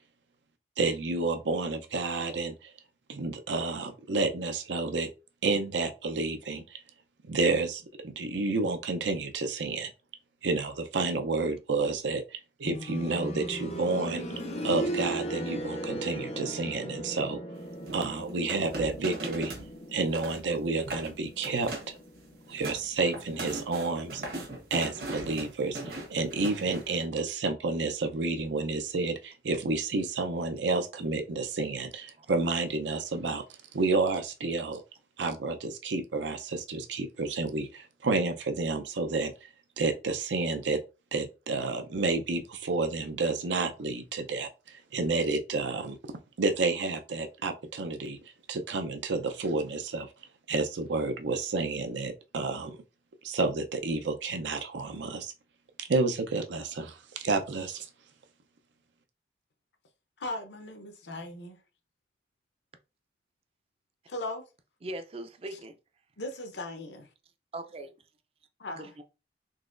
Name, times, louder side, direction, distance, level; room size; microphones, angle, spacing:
voice 1, 0.8-2.7 3.1-5.1 5.4-6.8 7.3-9.9 10.4-14.2 14.6-17.4 17.9-19.5 19.9-21.9 22.5-24.2 24.7-33.4 33.7-34.8 35.2-39.3 39.8-40.8 41.1-46.1 46.4-48.2 48.5-50.1 50.5-52.8 53.2-55.3 55.8-57.9, right 3 dB, 90° right, 0.6 m, -30 dB
sound 1, 12.6-23.4 24.8-24.9, equal, 35° left, 0.5 m, -38 dB
sound 2, 17.8-19.7 20.0-20.5 20.8-21.1 21.4-22.0 22.3-27.0, right 2 dB, 55° right, 1.0 m, -39 dB
voice 2, 60.2-61.6 64.1-64.4 66.2-67.0 68.6-68.9, left 2 dB, 80° left, 0.7 m, -38 dB
voice 3, 64.8-65.7 67.5-67.9 68.7-69.0, right 1 dB, 35° right, 0.4 m, -40 dB
3.9 x 3.0 x 2.5 m
head